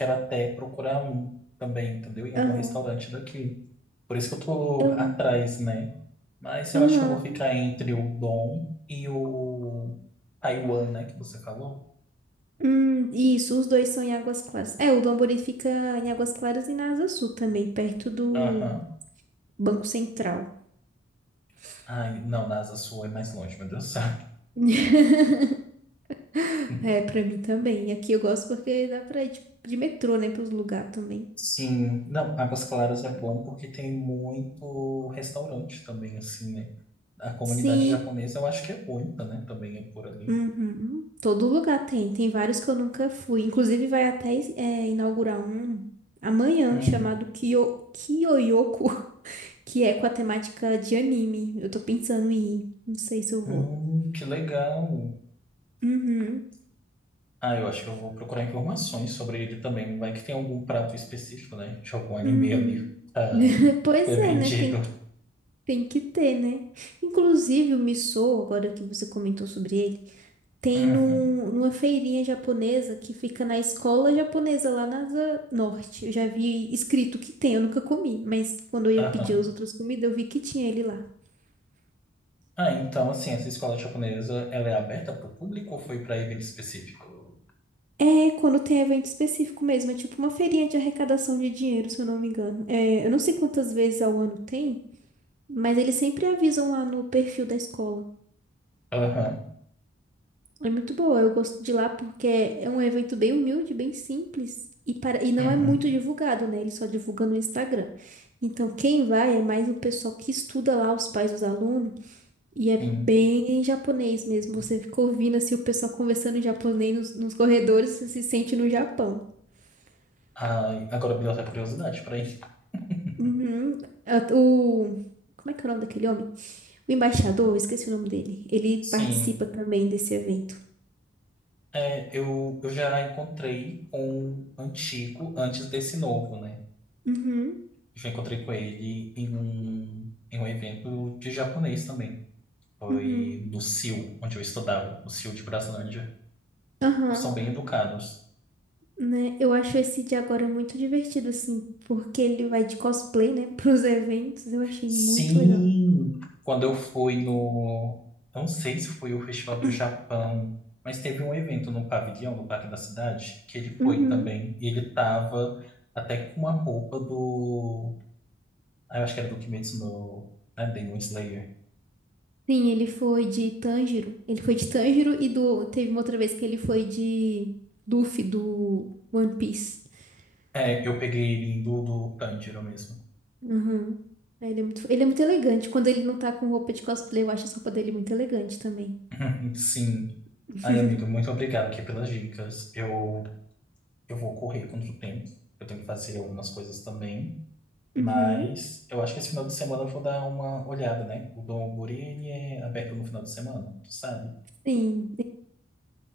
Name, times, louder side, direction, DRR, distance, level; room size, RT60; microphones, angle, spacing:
voice 1, 0.0-1.3 1.6-3.6 4.1-6.0 6.4-10.0 10.4-11.8 18.3-18.9 21.9-24.2 26.7-26.8 31.4-36.7 37.2-40.3 46.7-47.1 53.5-55.2 57.4-62.8 63.1-63.5 64.1-64.9 70.7-71.2 79.0-79.4 82.6-87.4 98.9-99.5 105.4-105.9 112.8-113.1 120.4-122.3 122.7-123.4 128.8-129.3 131.7-136.6 138.0-142.2 142.8-146.1 147.1-148.2 154.9-156.2 156.5-158.0 158.3-160.5 160.8-168.0 168.9-170.3 170.6-171.4 180.5-183.0 189.1-190.1 190.6-193.3 194.1-195.3 195.6-197.4 198.0-204.3, equal, 5° left, 0 dB, 1.9 m, -30 dB
voice 2, 2.3-2.8 4.8-5.2 6.7-7.2 12.6-18.7 19.6-20.5 21.6-21.8 24.6-25.6 26.3-29.3 29.6-31.3 37.6-38.0 40.3-45.9 46.2-53.7 55.8-56.4 62.2-62.9 63.3-64.7 65.7-70.0 70.6-81.0 88.0-94.8 95.5-98.0 100.6-104.5 104.9-111.9 112.6-119.2 123.2-123.8 124.1-125.0 125.4-126.6 126.9-130.6 137.1-137.6 142.9-143.3 146.8-147.3 149.0-151.6 151.9-155.6 159.6-159.8 163.8-164.3 172.5-177.5 177.9-179.7 183.4-184.0 184.4-189.0 190.5-190.9 198.0-198.5 204.7-205.2, right 2 dB, 40° right, 7 dB, 0.7 m, -25 dB
11.0 x 6.0 x 6.3 m, 0.63 s
head